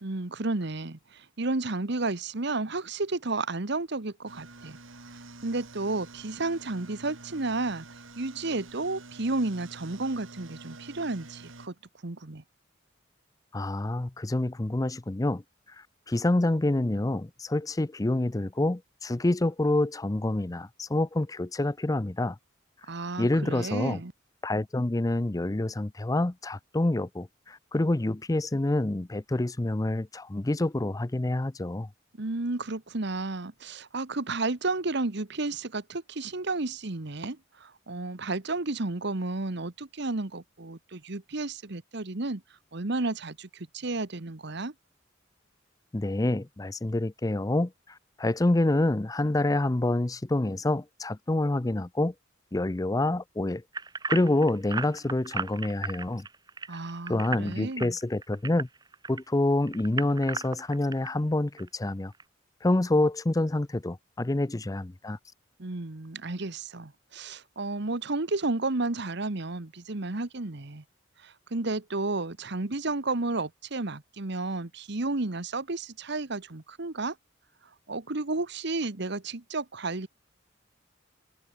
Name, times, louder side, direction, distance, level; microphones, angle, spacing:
voice 1, 0.0-4.8 5.1-7.8 8.2-11.7 12.0-12.4 22.9-24.1 32.2-42.4 42.7-44.7 56.7-58.0 65.6-70.8 71.2-77.1 77.9-80.1, right 3 dB, 60° right, 1.3 m, -32 dB
sound 1, 4.3-11.7, right 3 dB, 90° right, 3.0 m, -48 dB
voice 2, 13.5-15.4 15.8-22.4 23.2-24.0 24.4-31.9 45.9-52.1 52.5-53.6 54.1-56.3 57.1-58.7 59.1-62.1 62.6-65.2, left 2 dB, 20° left, 0.5 m, -27 dB
sound 2, 53.7-59.2 59.7-61.1 61.6-61.7 62.2-62.3, right 4 dB, 20° right, 0.9 m, -35 dB
head